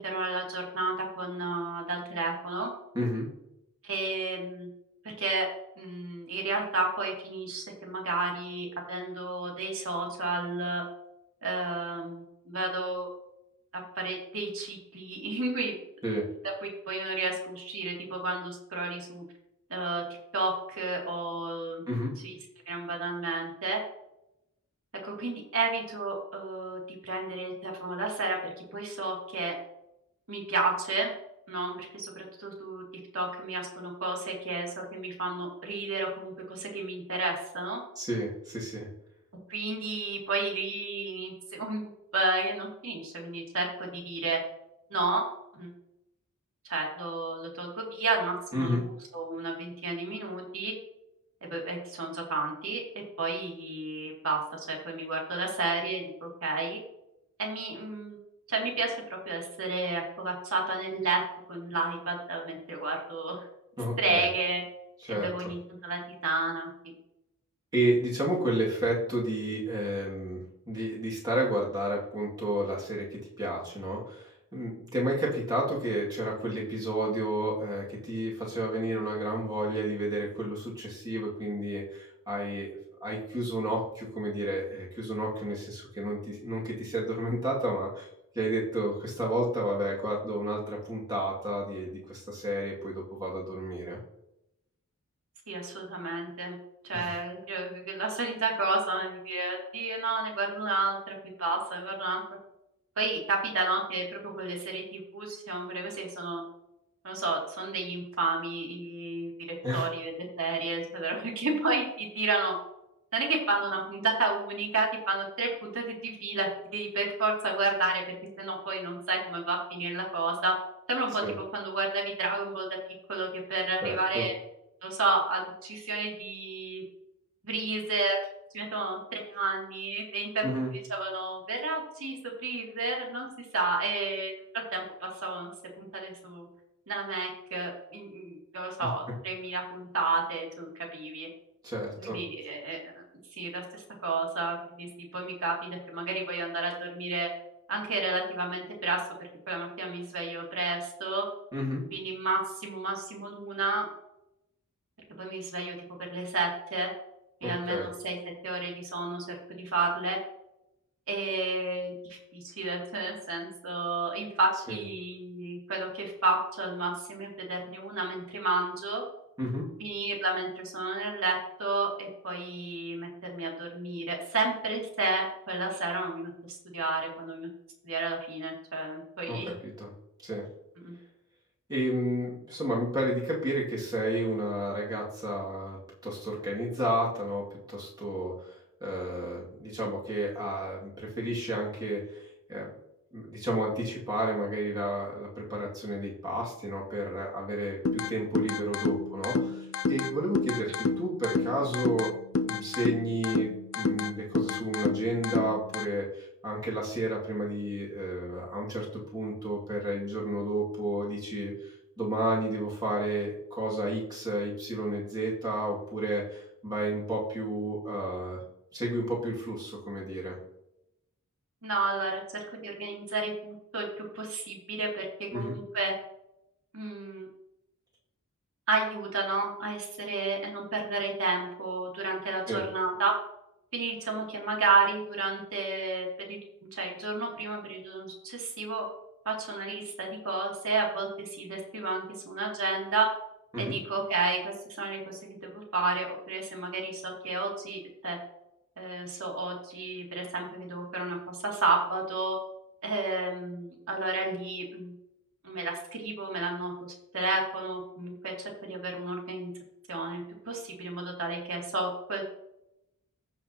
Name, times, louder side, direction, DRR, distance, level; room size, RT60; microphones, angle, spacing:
voice 1, 0.0-2.7 3.8-4.7 5.0-5.5 5.8-10.8 11.4-13.1 13.7-15.7 16.9-19.2 19.7-20.0 20.3-21.8 22.2-22.3 22.7-23.8 25.0-29.5 30.3-31.1 31.5-32.8 33.1-37.8 39.5-44.4 44.9-45.2 45.6-45.7 46.6-50.7 51.5-52.8 53.2-56.8 57.4-58.2 58.5-61.2 61.5-63.4 64.0-64.6 65.1-65.6 65.8-66.7 95.5-96.6 96.8-102.2 103.0-106.4 107.0-109.3 109.7-112.5 113.1-118.0 118.4-120.5 120.9-121.2 121.5-122.7 123.1-124.3 124.8-126.8 127.4-128.2 128.5-130.5 130.9-135.5 135.8-136.5 136.9-141.3 142.0-142.8 143.3-144.9 145.1-147.3 147.7-151.3 151.9-153.9 155.2-155.7 156.1-156.9 157.4-158.2 158.4-160.2 161.1-169.0 169.8-176.3 176.7-177.5 177.8-179.5 180.8-180.9 221.6-225.9 226.7-227.3 228.7-233.1 233.7-236.4 236.7-238.8 239.2-243.1 243.6-248.2 248.8-252.4 252.8-254.9 255.4-256.7 257.1-259.5 259.9-262.2, right 3 dB, 70° right, -1 dB, 2.7 m, -31 dB
voice 2, 2.9-3.3 16.0-16.3 21.9-22.1 38.0-38.9 48.5-48.8 63.8-64.3 65.0-65.3 67.7-88.1 88.3-94.0 96.9-97.1 109.6-109.9 121.2-121.3 123.8-124.2 130.4-130.7 138.8-138.9 141.6-142.2 151.5-151.8 157.4-157.9 164.7-164.8 169.4-169.7 179.3-179.9 180.2-180.5 181.7-192.7 193.1-202.1 202.4-203.5 203.7-218.4 218.7-220.4 225.3-225.5 232.5-232.6 243.5-243.7, right 1 dB, 20° right, -3 dB, 2.3 m, -32 dB
sound 1, 197.9-205.9, left 4 dB, 65° left, 0.5 m, -30 dB
15.0 x 6.0 x 2.9 m, 0.84 s
head